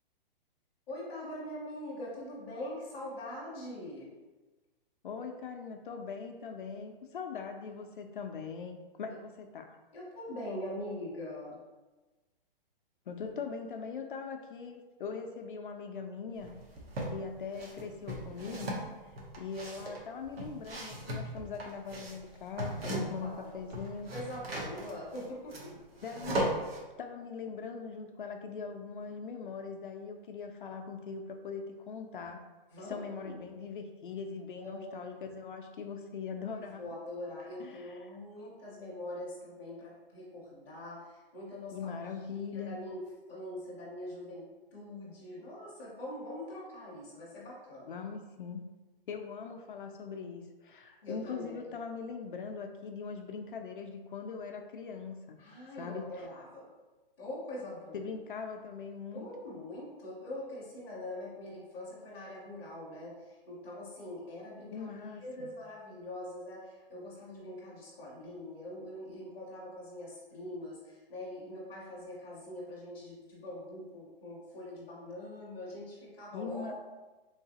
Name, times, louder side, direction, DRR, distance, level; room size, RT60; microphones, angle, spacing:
voice 1, 0.9-4.1 9.9-11.6 22.8-23.7 24.1-25.7 32.7-33.5 34.5-35.3 36.6-41.9 42.3-48.0 51.0-51.7 55.4-56.7 57.2-58.1 59.1-76.7, left 1 dB, 5° left, -13 dB, 0.5 m, -43 dB
voice 2, 5.0-9.8 13.1-16.5 17.1-18.7 19.4-24.1 26.0-26.5 27.0-32.5 32.9-36.8 37.6-38.0 41.7-42.8 47.9-48.6 49.1-55.4 55.8-56.0 57.9-59.3 64.7-65.5 76.3-76.7, left 5 dB, 60° left, 4 dB, 0.4 m, -41 dB
sound 1, 16.4-17.2 17.5-23.3 23.6-26.8, right 1 dB, 90° right, 1.1 m, -37 dB
3.7 x 3.2 x 2.7 m, 1.2 s
hypercardioid pair, 180°, 29 cm